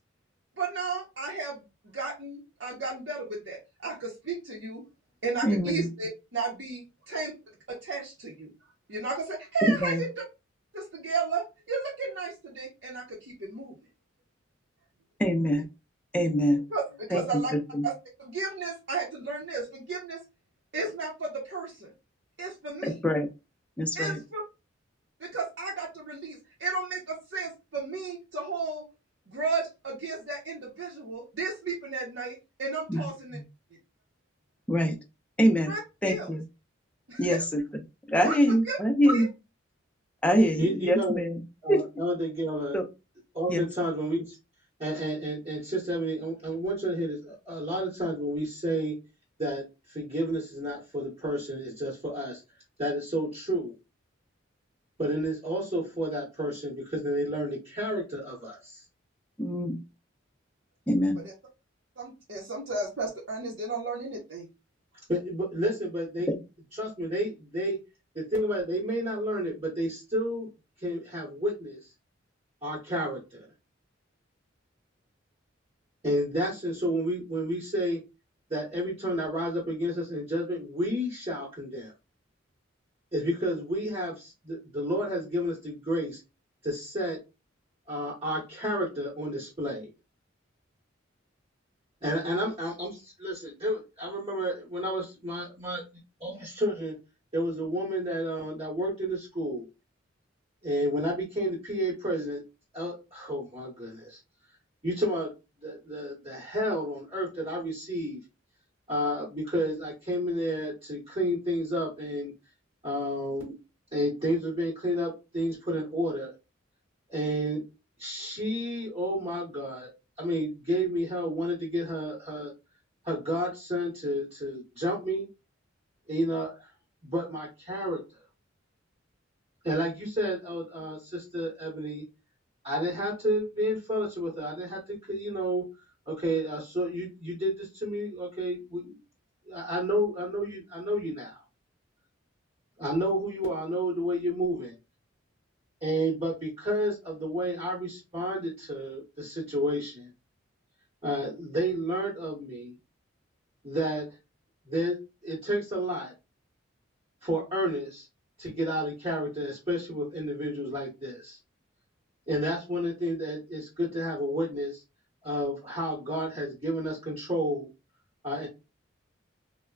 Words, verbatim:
But now I have gotten, I've gotten better with that. I could speak to you, and I could easily not be tamed, attached to you. You're not gonna say, "Hey, how you doing, Sister Gayla? You're looking nice today," and I could keep it moving. Amen. Amen. Because, because I like I, forgiveness. I had to learn this. Forgiveness is not for the person. It's for me. That's right. That's right. It's for, because I got to release. It don't make a sense for me to hold grudge against that individual. They're sleeping at night, and I'm tossing it. Right. Amen. Right. Thank else. you. Yes, sister. I hear you. I hear you. I hear you. you yes, ma'am. Elder Gayla, so, oftentimes yes. when we and and and, and Sister Ebony, I, I want you to hear this. A lot of times when we say that forgiveness is not for the person, it's just for us. That is so true. But it is also for that person because then they learn the character of us. Mm. Amen. But some, and sometimes, Pastor Ernest, they don't learn anything. But, but listen, but they trust me. They they the thing about it, they may not learn it, but they still can have witnessed our character. And that's and so when we when we say that every tongue that rises up against us in judgment, we shall condemn. It's because we have the, the Lord has given us the grace to set uh, our character on display. And and I'm I'm, I'm listen. There, I remember when I was my my oldest children, there was a woman that uh, that worked in the school, and when I became the P A president, uh, oh my goodness, you talking about the, the the hell on earth that I received uh, because I came in there to clean things up and um, and things were being cleaned up, things put in order, and she, oh my God. I mean, gave me hell, wanted to get her her, her godson to, to jump me, you know, but my character. And like you said, uh, uh, Sister Ebony, I didn't have to be in fellowship with her. I didn't have to, you know, okay, uh, so you, you did this to me, okay, we, I know I know you I know you now. I know who you are. I know the way you're moving. And but because of the way I responded to the situation, uh, they learned of me that that it takes a lot for Ernest to get out of character, especially with individuals like this. And that's one of the things that it's good to have a witness of how God has given us control uh,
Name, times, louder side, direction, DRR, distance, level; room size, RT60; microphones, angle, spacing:
voice 1, 0.6-1.6 1.9-4.8 5.2-7.3 7.7-8.5 8.9-10.1 10.7-13.7 16.7-17.5 17.8-17.9 18.2-20.2 20.7-21.9 22.4-23.0 23.9-24.4 25.2-28.8 29.3-33.4 35.7-36.3 37.1-37.4 38.2-38.4 38.6-38.8 39.1-39.2 61.2-61.3 62.0-64.5, right 4 dB, 60° right, -4 dB, 0.8 m, -33 dB
voice 2, 5.4-5.9 9.6-10.0 15.2-15.7 16.1-16.6 17.1-17.9 22.8-23.3 23.8-24.2 32.9-33.4 34.7-34.9 35.4-35.7 36.0-36.4 37.2-37.6 38.1-39.3 40.2-41.4 41.7-41.8 42.7-42.8 43.5-43.6 59.4-59.8 60.9-61.2 66.3-66.4, equal, 5° left, 4 dB, 0.4 m, -25 dB
voice 3, 40.6-41.2 41.6-42.8 43.3-44.4 44.8-49.0 49.4-52.4 52.8-53.7 55.0-58.8 65.1-66.3 66.8-67.8 68.1-70.5 70.8-71.8 72.6-73.5 76.0-78.0 78.5-81.9 83.1-86.2 86.6-87.2 87.9-89.9 92.0-96.9 97.3-99.7 100.6-102.4 102.7-104.2 104.8-105.3 105.6-108.2 108.9-112.3 112.8-113.5 113.9-116.3 117.1-117.6 118.0-119.9 120.2-122.5 123.0-125.3 126.1-126.7 127.0-128.0 129.6-132.0 132.6-134.8 135.1-135.6 136.1-139.0 139.5-141.4 142.8-144.7 145.8-150.1 151.0-152.7 153.6-154.1 154.7-156.1 157.2-158.0 158.4-161.4 162.3-164.8 165.2-167.7 168.2-168.5, equal, 30° right, -6 dB, 1.1 m, -31 dB
3.4 x 2.1 x 2.3 m, 0.27 s
head